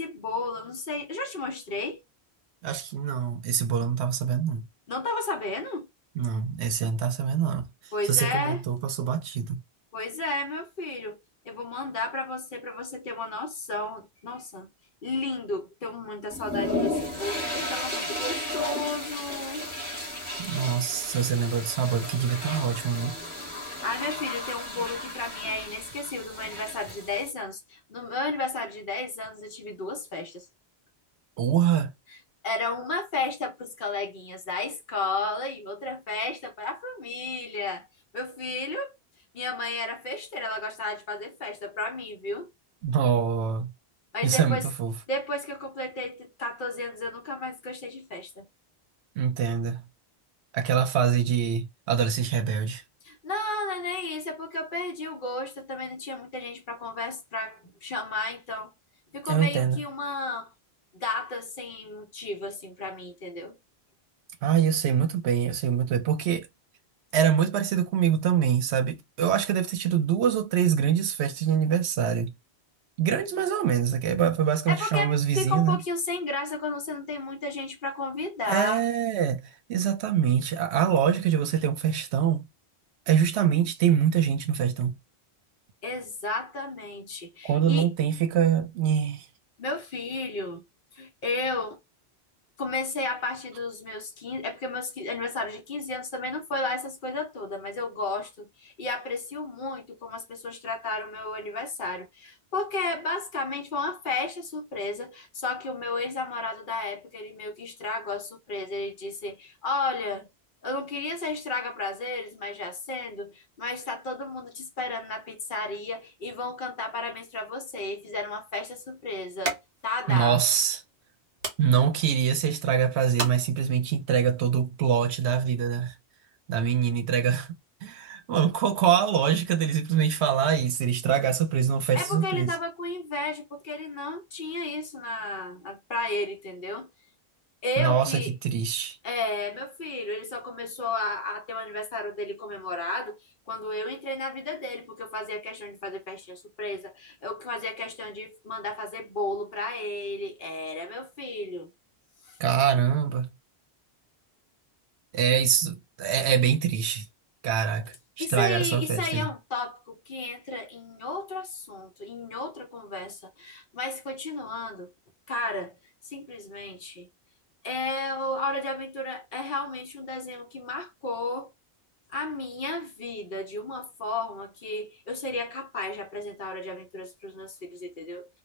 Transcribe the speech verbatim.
esse bolo, não sei. Eu já te mostrei? Acho que não. Esse bolo eu não tava sabendo, não. Não tava sabendo? Não, esse eu não tava sabendo, não. Se Pois você é, comentou, passou batido. pois é, meu filho. Eu vou mandar pra você, pra você ter uma noção. Nossa, lindo. Tenho muita saudade desse bolo. Tava muito gostoso. Nossa, se você lembrou do sabor, que devia estar ótimo, né? Ai, meu filho, tem um bolo que pra mim é inesquecível do meu aniversário de dez anos. No meu aniversário de dez anos, eu tive duas festas. Porra! Era uma festa para os coleguinhas da escola e outra festa para a família. Meu filho, minha mãe era festeira, ela gostava de fazer festa para mim, viu? Oh, Mas isso é muito depois, fofo. depois que eu completei quatorze anos, eu nunca mais gostei de festa. Entenda. Aquela fase de adolescente rebelde. Não, não é nem isso, é porque eu perdi o gosto. Também não tinha muita gente para conversa, para chamar, então ficou Eu meio entendo. que uma data sem motivo, assim, para mim, entendeu? Ah, eu sei muito bem, eu sei muito bem. Porque era muito parecido comigo também, sabe? Eu acho que eu devo ter tido duas ou três grandes festas de aniversário. Grandes mais ou menos, aqui foi É basicamente porque chamar meus fica um vizinhos, né? pouquinho sem graça quando você não tem muita gente para convidar. É, exatamente. A, a lógica de você ter um festão é justamente ter muita gente no festão. Exatamente. Quando não E, tem, fica. "Nhê". meu filho, eu comecei a partir dos meus quinze, é porque meus quinze aniversário de quinze anos também não foi lá essas coisas todas, mas eu gosto e aprecio muito como as pessoas trataram o meu aniversário. Porque basicamente foi uma festa surpresa, só que o meu ex-namorado da época, ele meio que estragou a surpresa. Ele disse: Olha, eu não queria ser estraga-prazeres, mas já sendo, mas tá todo mundo te esperando na pizzaria e vão cantar parabéns pra você. E fizeram uma festa surpresa. Tá dado. Nossa, não queria ser estraga prazer, mas simplesmente entrega todo o plot da vida da, da menina. Entrega. Mano, qual, qual a lógica dele simplesmente falar isso? Ele estragar a surpresa numa É festa porque ele surpresa. tava com inveja, porque ele não tinha isso na, na, pra ele, entendeu? Eu Nossa, que que, triste. é, meu filho, ele só começou a, a ter o aniversário dele comemorado quando eu entrei na vida dele, porque eu fazia questão de fazer festinha surpresa, eu fazia questão de mandar fazer bolo pra ele. Era meu filho. Caramba. É isso. É, é bem triste. Caraca. Isso Estragaram sua aí, isso festa aí é aí. um tópico que entra em outro assunto, em outra conversa. Mas continuando, cara, simplesmente, é, o A Hora de Aventura é realmente um desenho que marcou a minha vida de uma forma que eu seria capaz de apresentar a Hora de Aventuras para os meus filhos, entendeu?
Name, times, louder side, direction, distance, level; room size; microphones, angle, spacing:
voice 1, 0.0-2.0 4.9-5.9 7.9-8.6 9.9-11.2 11.5-14.7 15.0-19.7 23.7-30.5 32.4-37.9 38.1-38.9 39.3-42.5 44.1-44.7 45.1-48.5 53.0-58.7 59.1-60.5 61.0-63.6 74.7-78.8 85.8-87.9 89.6-90.6 90.9-91.8 92.6-110.3 110.6-119.6 119.8-120.4 131.9-136.9 137.6-138.3 139.0-143.2 143.5-151.7 152.3-152.4 158.2-164.9 165.3-165.7 166.0-167.1 167.6-171.5 172.1-178.3, left 2 dB, 55° left, 0.7 m, -33 dB
voice 2, 2.6-4.7 6.2-7.7 8.1-9.6 20.4-23.2 31.4-31.9 42.8-43.7 44.2-44.9 49.2-49.8 50.5-52.8 59.3-59.8 64.4-66.5 67.1-72.3 73.0-75.8 78.5-82.5 83.1-85.0 87.4-89.2 120.1-120.8 121.6-125.9 126.5-127.5 127.8-132.5 137.8-139.0 152.4-153.3 155.1-157.0 157.4-159.3, right 8 dB, 85° right, 0.8 m, -24 dB
Toilet Flush, 16.3-27.3, left 1 dB, 10° right, 1.0 m, -34 dB
sound 1, 117.8-124.1, right 3 dB, 50° right, 0.6 m, -39 dB
2.2 x 2.0 x 3.0 m
omnidirectional pair, 1.1 m